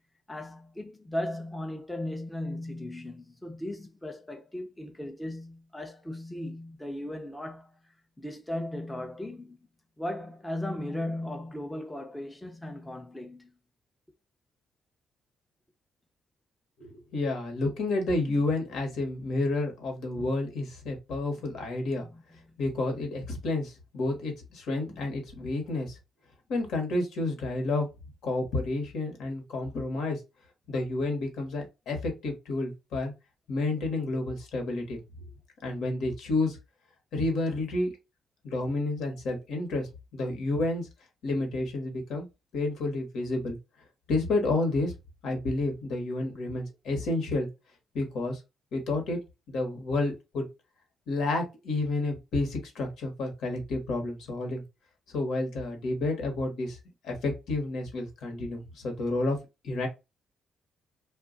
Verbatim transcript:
as it does on international institutions. So this perspective encourages us to see the U N not distant authority, but as a mirror of global corporations and conflict. Yeah, looking at the U N as a mirror of the world is a powerful idea because it explains both its strength and its weakness. When countries choose dialogue, cooperation, and compromise, the U N becomes an effective tool for maintaining global stability. And when they choose rivalry, dominance, and self interest, the U N's limitations become painfully visible. Despite all this, I believe the U N remains essential because without it, the world would lack even a basic structure for collective problem solving. So, while the debate about this effectiveness will continue, so the role of Iran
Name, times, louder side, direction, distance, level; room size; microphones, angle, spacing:
voice 1, 0.3-7.8 8.2-9.6 10.0-13.5 22.0-22.2 24.8-25.1, left 1 dB, 10° left, 0.4 m, -37 dB
voice 2, 16.8-22.1 22.6-26.0 26.5-27.9 28.2-30.2 30.7-33.1 33.5-35.0 35.6-36.6 37.1-37.9 38.4-40.9 41.2-42.3 42.5-43.6 44.1-44.9 45.2-47.5 47.9-48.4 48.7-49.2 49.5-50.5 51.1-54.6 55.1-56.8 57.0-59.4 59.6-59.9, left 2 dB, 75° left, 1.1 m, -30 dB
2.3 x 2.2 x 3.7 m
cardioid pair, 125°, 0 cm